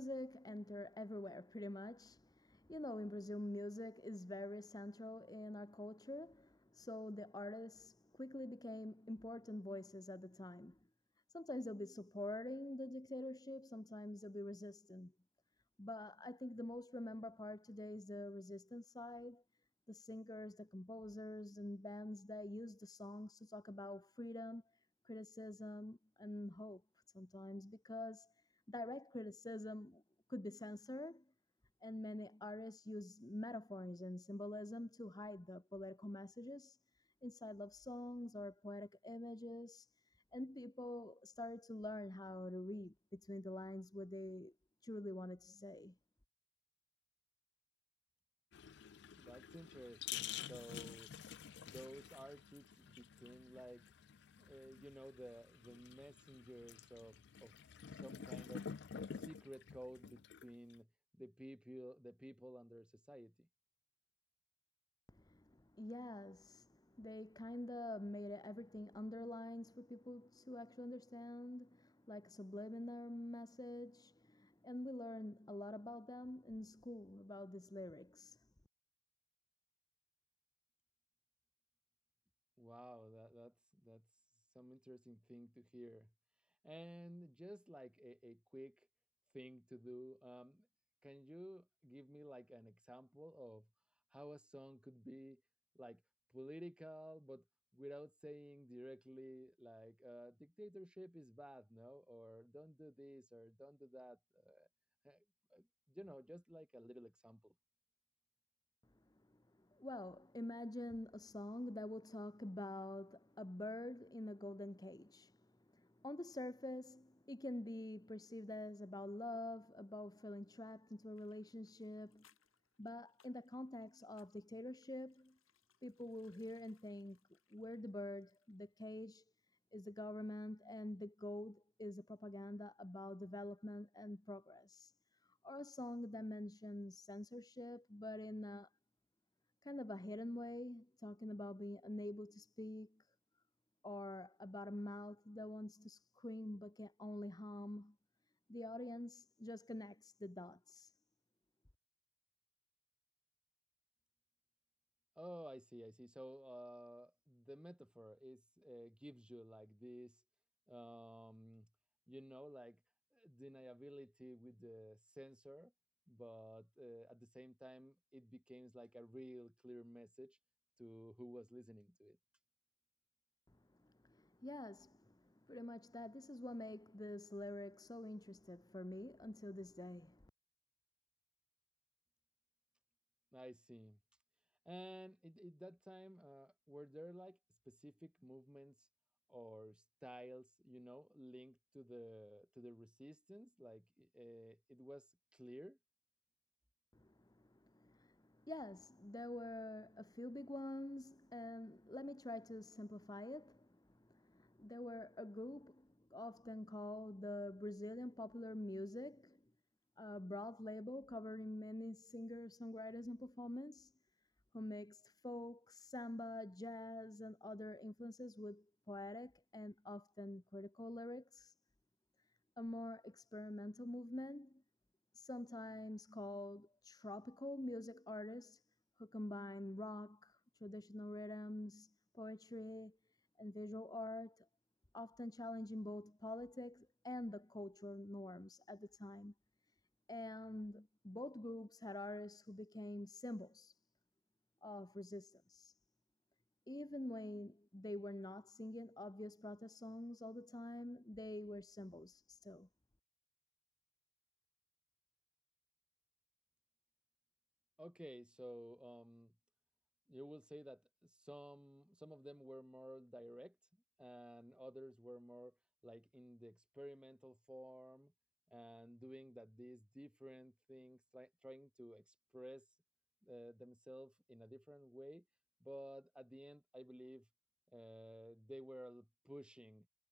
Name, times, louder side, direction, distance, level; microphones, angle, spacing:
voice 1, 0.0-10.8 11.3-15.1 15.8-19.4 19.9-24.6 25.0-26.8 27.1-28.3 28.7-30.0 30.3-31.3 31.8-44.5 44.8-46.0 65.1-78.5 109.3-122.3 122.8-125.4 125.8-127.2 127.5-129.2 129.7-134.9 135.4-138.7 139.6-143.1 143.8-148.0 148.5-150.9 173.8-180.2 196.9-209.4 210.0-213.9 214.5-221.5 222.6-224.6 225.1-228.6 229.0-233.0 233.4-234.5 234.9-239.3 240.1-243.8 244.6-245.8 246.7-252.7, left 1 dB, 20° left, 0.8 m, -47 dB
sound 1, 48.5-60.7, left 8 dB, 55° left, 0.4 m, -50 dB
voice 2, 49.2-51.1 51.6-53.9 54.4-58.7 59.1-60.9 61.1-63.5 82.6-86.1 86.4-88.9 89.3-90.7 91.0-93.7 94.1-95.4 95.7-96.0 96.3-97.4 97.7-104.7 105.0-105.2 105.5-107.5 155.2-160.2 160.7-161.7 162.1-162.8 163.1-165.7 166.1-170.4 170.8-172.2 183.3-184.0 184.6-187.4 187.6-188.9 189.3-195.8 257.8-259.3 260.1-263.6 264.0-265.6 265.8-268.1 268.5-272.8 273.2-275.2 275.6-277.3 277.7-279.9, equal, 5° right, 1.5 m, -55 dB
dipping a rag, 121.1-128.7 129.0-129.1, left 8 dB, 85° left, 7.8 m, -77 dB
head